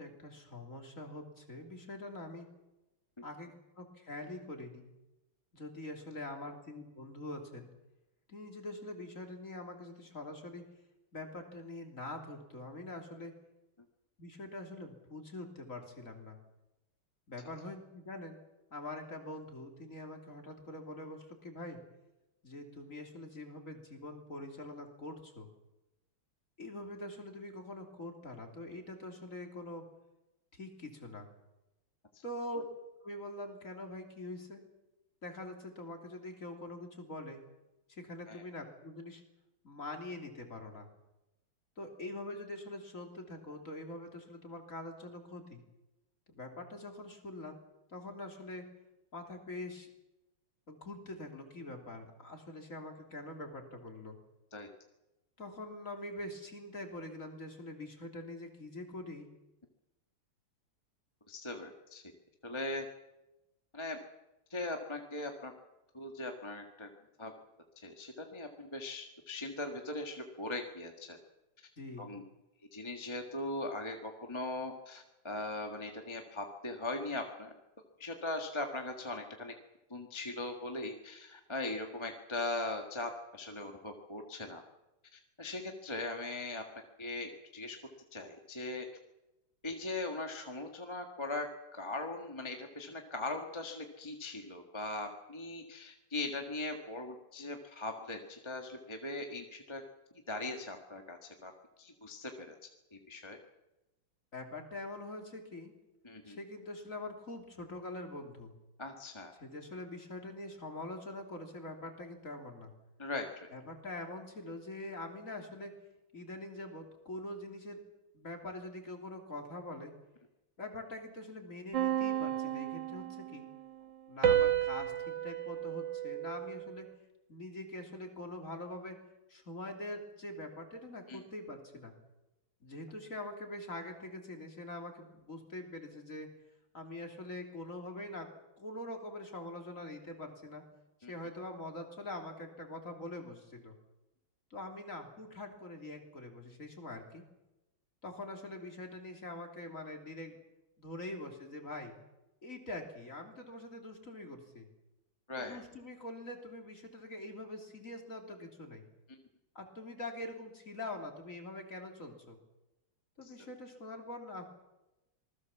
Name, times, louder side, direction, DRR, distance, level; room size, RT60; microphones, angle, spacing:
voice 1, 0.0-2.5 3.2-3.5 3.8-4.8 5.5-7.7 8.3-10.6 11.1-13.4 14.2-16.4 17.3-18.4 18.7-21.8 22.4-25.5 26.6-29.9 30.5-31.3 32.2-32.7 33.0-34.6 35.2-37.4 37.9-39.2 39.6-40.9 41.8-45.6 46.3-47.6 47.9-48.7 49.1-49.9 50.7-54.2 55.4-59.3 71.8-72.1 104.3-105.7 106.3-108.5 109.4-112.7 113.5-115.8 116.1-117.8 118.1-119.9 120.6-123.5 124.1-126.9 127.3-129.0 129.3-131.9 132.6-136.3 136.7-138.3 138.6-140.6 141.1-143.7 144.5-147.2 148.0-150.4 150.8-151.9 152.4-154.7 155.4-158.8 159.6-162.4 163.2-164.4, left 2 dB, 35° left, 3 dB, 3.6 m, -44 dB
voice 2, 61.3-62.0 62.4-62.9 63.7-64.0 64.5-65.5 65.9-66.9 67.2-67.3 67.7-71.2 72.0-72.2 72.7-77.5 78.0-79.5 79.9-84.6 85.1-86.6 87.0-87.8 88.1-88.9 89.6-91.5 91.7-99.8 100.3-101.5 101.8-102.5 102.9-103.4 106.0-106.4 108.8-109.3 113.0-113.5 131.1-131.2 141.0-141.1 155.3-155.6 159.1-159.2 163.2-163.3, left 2 dB, 15° left, 3 dB, 1.6 m, -40 dB
sound 1, 121.7-123.5 124.2-126.9, right 10 dB, 60° right, 1.7 m, -32 dB
26.5 x 20.0 x 7.3 m, 0.98 s
omnidirectional pair, 2.4 m